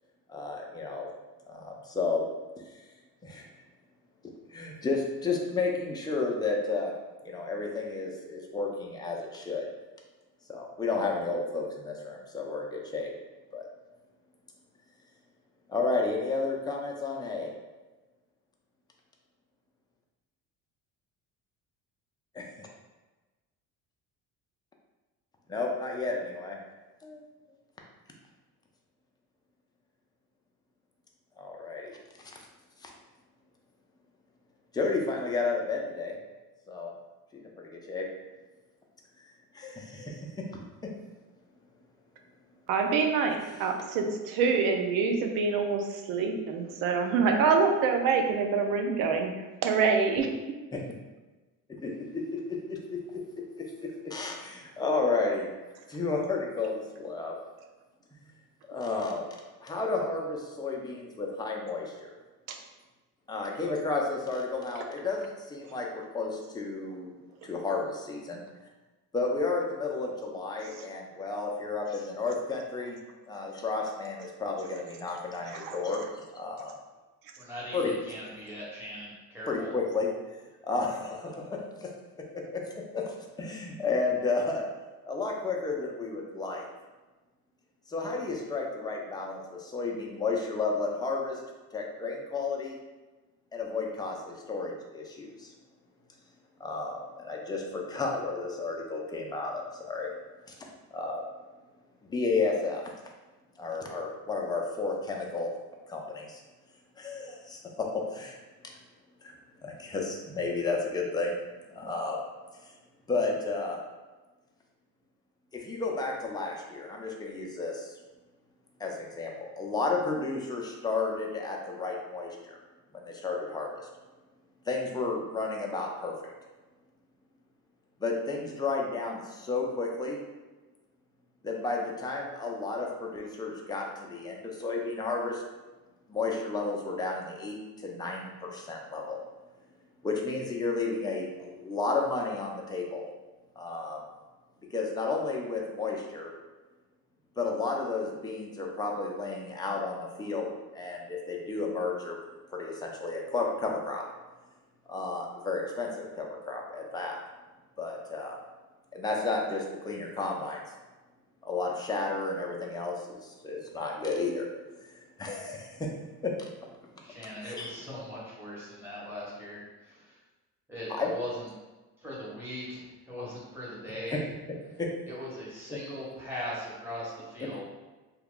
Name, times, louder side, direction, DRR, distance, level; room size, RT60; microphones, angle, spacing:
voice 1, 0.3-1.1 1.5-2.2 3.2-3.5 4.5-6.9 7.2-9.7 10.5-13.1 13.5-13.7 15.7-17.5 22.3-22.4 25.5-26.6 27.0-27.2 31.4-32.0 32.3-32.4 32.8-32.9 34.7-36.1 36.7-36.9 37.3-38.1 39.2-39.3 39.5-40.5 43.5-43.7 50.7-50.8 51.8-53.2 54.0-55.5 55.9-57.4 58.7-59.3 59.6-62.1 63.3-67.1 67.4-68.4 69.1-73.0 73.3-76.7 77.7-77.9 79.5-80.1 80.6-81.9 82.3-82.6 82.9-84.6 85.0-86.7 87.9-91.4 91.7-92.8 93.5-95.5 96.6-100.1 100.5-100.7 100.9-101.2 102.0-102.8 103.6-105.5 105.9-106.4 107.0-108.4 109.2-109.3 109.6-111.4 111.7-112.2 113.1-113.8 115.5-117.9 118.8-122.6 122.9-123.9 124.7-126.1 128.0-130.2 131.4-135.4 136.1-139.2 140.0-143.1 143.6-144.0 144.7-146.3 147.4-150.5 150.7-152.2 152.5-154.1 154.9-157.2 157.8-158.4 158.9-160.6 161.4-164.5 164.9-165.9 166.2-166.3 167.4-167.7 170.9-171.1 174.1-174.2 174.8-174.9, left 3 dB, 10° left, 0 dB, 0.5 m, -32 dB
voice 2, 42.7-49.3 49.6-50.3 62.5-62.6 70.7-70.8 75.5-75.7, right 5 dB, 90° right, 4 dB, 0.5 m, -26 dB
voice 3, 77.4-79.7 167.0-170.2 170.7-171.5 172.0-174.2 175.1-177.6, equal, 5° right, -7 dB, 1.2 m, -40 dB
2.9 x 2.3 x 3.6 m, 1.2 s
cardioid pair, 105°, 34 cm